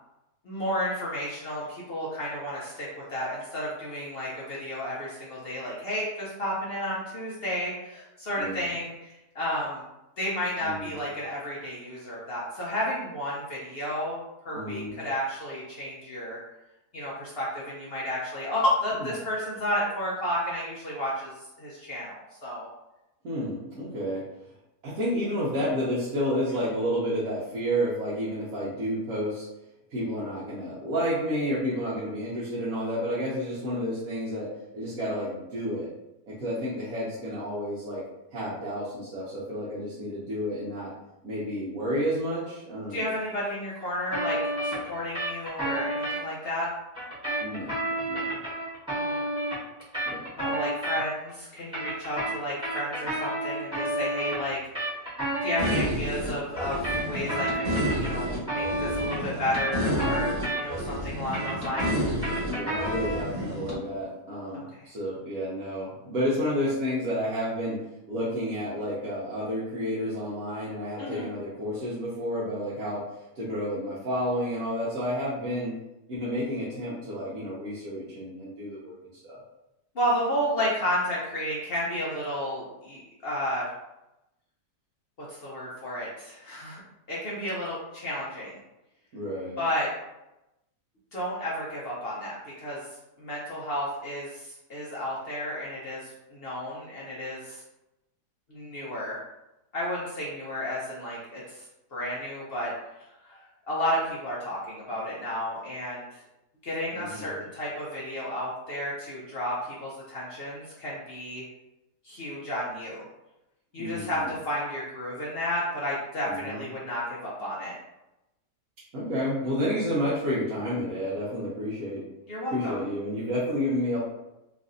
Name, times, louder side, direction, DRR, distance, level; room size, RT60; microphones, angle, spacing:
voice 1, 0.4-9.8 10.2-16.4 16.9-22.7 42.9-46.7 49.0-49.3 50.4-54.6 55.4-60.3 60.6-62.0 64.7-64.9 71.0-71.3 79.9-83.7 85.4-86.8 87.1-88.6 89.6-89.9 91.1-92.9 93.2-97.6 98.5-99.2 99.7-101.6 101.9-102.7 103.3-106.2 106.6-111.4 112.0-113.1 113.7-117.7 122.3-122.7, left 1 dB, 60° left, -6 dB, 0.6 m, -32 dB
voice 2, 8.4-8.7 10.6-11.0 14.5-15.0 23.2-24.2 24.8-29.5 29.9-34.5 34.7-35.9 36.3-38.0 38.3-40.9 41.2-43.1 47.4-47.7 48.0-48.3 50.0-50.3 62.4-67.8 68.1-73.0 73.3-75.7 76.1-79.4 89.1-89.6 106.9-107.3 113.8-114.3 116.3-116.6 118.9-122.0 122.5-124.0, equal, 60° right, -9 dB, 1.1 m, -30 dB
sound 1, 44.1-46.2 46.9-51.3 51.6-55.8 56.5-60.9 61.2-63.3, right 1 dB, 5° right, 1.2 m, -31 dB
sound 2, 55.6-63.7, equal, 30° right, 1.3 m, -30 dB
3.1 x 2.6 x 2.5 m, 0.93 s
omnidirectional pair, 1.8 m